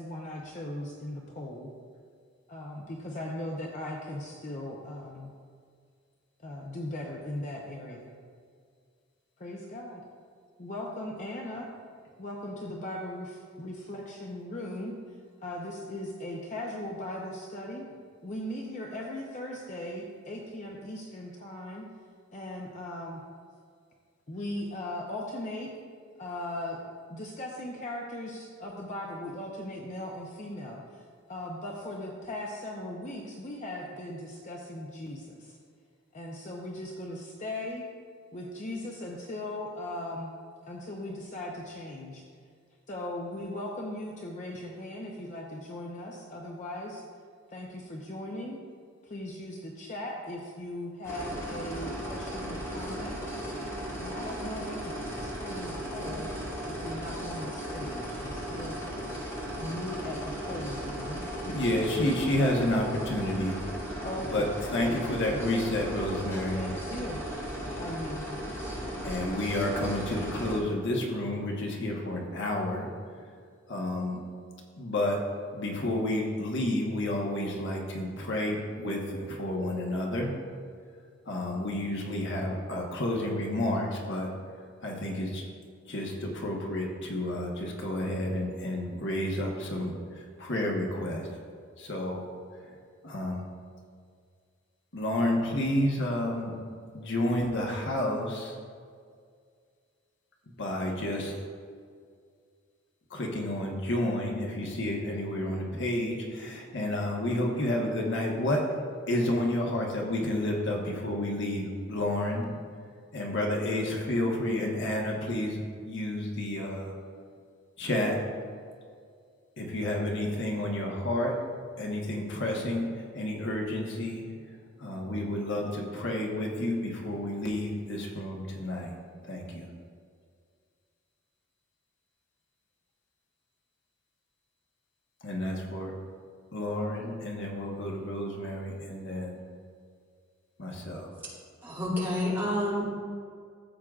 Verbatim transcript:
the one I chose in the poll, um, because I know that I can still um, uh, do better in that area. Praise God. Welcome, Anna. Welcome to the Bible Ref Reflection Room. Uh, this is a casual Bible study. We meet here every Thursday, eight p m Eastern Time, and um, we uh, alternate uh, discussing characters of the Bible. We alternate male and female. Uh, but for the past several weeks, we have been discussing Jesus. And so we're just going to stay with Jesus until, um, until we decide to change. So we welcome you to raise your hand if you'd like to join us. Otherwise, thank you for joining. Please use the chat if you have a question or comment. Yeah, she, she has an opportunity. But thank you for that reset, Rosemary. And we are coming to the close of this room. We're just here for an hour. Um, but before we leave, we always like to pray with and for one another. Um, we usually have uh, closing remarks, but I think it's just appropriate to uh, just go ahead and, and raise up some prayer requests. So, um, Lauren, please uh, join the house by just clicking on join if you see it anywhere on the page. And uh, we hope you have a good night. What is on your heart that we can lift up before we leave, Lauren? And Brother Ace, feel free, and Anna, please use the uh, chat if you have anything on your heart, anything pressing, any urgency. Uh, we would love to pray with you before we leave this room tonight. Thank you. And that's for Lauren, and then we'll go to Rosemary, and then myself. Okay. Um.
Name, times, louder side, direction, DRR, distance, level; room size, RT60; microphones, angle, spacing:
voice 1, 0.0-1.7 2.5-5.3 6.4-8.1 9.4-10.0 10.6-11.7 12.2-15.0 15.4-17.9 18.2-21.9 22.3-23.2 24.3-25.7 26.2-26.8 27.1-35.6 36.1-37.9 38.3-40.3 40.6-42.2 42.9-47.0 47.5-48.6 49.0-53.2 54.0-56.3 56.7-58.8 59.6-61.8 64.0-64.6 64.8-65.5 66.5-67.3 67.8-68.4, left 1 dB, 35° left, -1 dB, 0.7 m, -38 dB
sound 1, 51.0-70.6, equal, 15° left, 1.8 m, -36 dB
voice 2, 61.5-63.6 64.3-64.5 64.7-66.6 69.0-72.9 73.7-74.2 74.8-75.2 75.5-80.3 81.3-84.3 84.8-85.5 85.9-91.3 91.8-92.3 93.0-93.4 94.9-96.5 96.9-98.6 100.6-101.3 103.1-108.6 109.1-112.5 113.1-116.9 117.8-118.2 119.6-121.4 121.8-124.2 124.8-128.9 129.3-129.7 135.2-135.9 136.5-139.4 140.6-141.1, left 1 dB, 60° left, -1 dB, 1.2 m, -30 dB
voice 3, 141.6-142.9, left 1 dB, 10° right, -8 dB, 2.4 m, -29 dB
14.0 x 7.5 x 2.4 m, 2.1 s
head